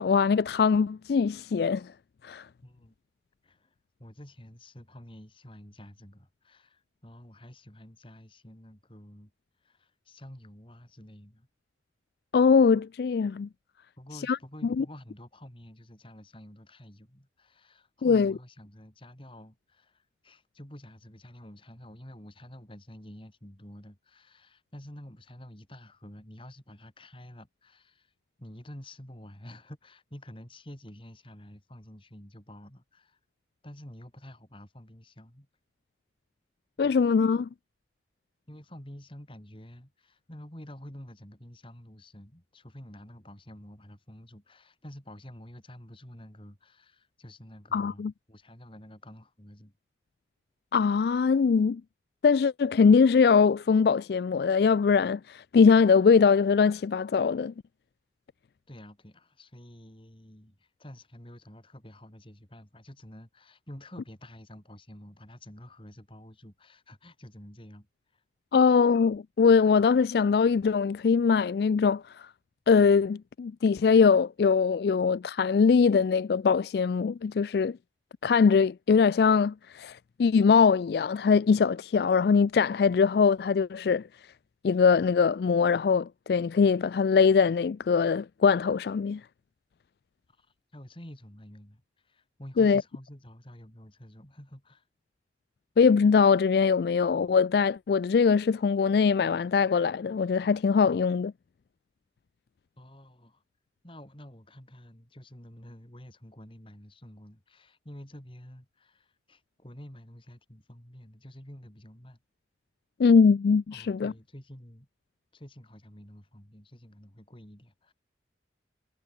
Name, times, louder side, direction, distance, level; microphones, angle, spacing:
voice 1, 0.0-1.9 2.2-2.5 12.3-13.5 14.3-14.4 14.8-14.9 18.0-18.3 36.8-37.5 47.7-48.1 50.7-51.8 52.2-57.5 68.5-72.3 72.7-77.8 78.2-84.0 84.6-89.2 92.6-92.8 95.8-101.3 113.0-114.1, left 5 dB, 60° left, 0.3 m, -22 dB
voice 2, 2.6-2.9 3.4-3.7 4.0-9.3 9.6-11.5 14.0-28.1 28.4-33.2 33.6-35.5 36.8-37.0 38.5-49.7 58.7-67.9 68.1-68.2 68.6-68.8 90.3-94.9 102.8-103.4 103.8-112.2 113.7-114.9 115.3-117.9, left 1 dB, 30° left, 3.5 m, -49 dB
head